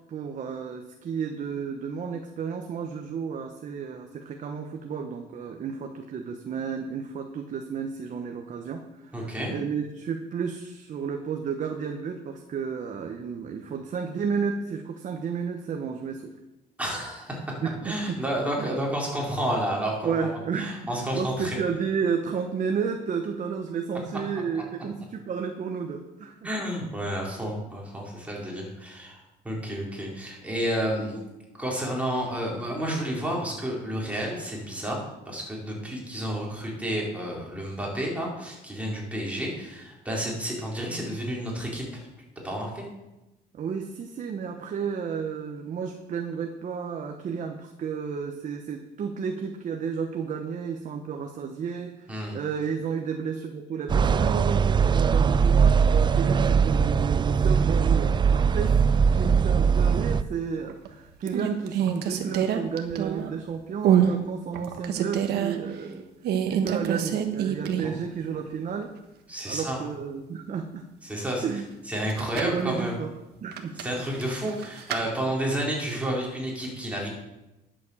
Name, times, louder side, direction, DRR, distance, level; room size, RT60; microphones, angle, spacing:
voice 1, 0.1-16.3 17.6-18.2 18.6-18.7 20.0-26.5 43.5-58.8 59.1-66.1 66.5-68.9 69.4-70.8 71.4-71.7 72.3-73.1 73.4-73.8, right 6 dB, 45° right, 4 dB, 1.2 m, -32 dB
voice 2, 9.1-9.5 16.8-17.6 17.8-21.6 26.4-31.3 31.6-42.1 42.4-42.9 52.1-52.4 67.8-67.9 69.3-69.8 71.0-71.5 71.9-72.9 73.8-77.1, equal, 10° right, -3 dB, 4.2 m, -31 dB
sound 1, 53.9-60.2, right 6 dB, 25° right, 0.4 m, -21 dB
sound 2, 60.5-60.9 61.2-63.4 63.8-64.2 64.5-65.6 66.2-68.0 68.3-68.4 71.9-72.6 73.5-75.0, right 9 dB, 75° right, 1.4 m, -26 dB
11.0 x 7.5 x 7.1 m, 1.0 s
cardioid pair, 110°, 17 cm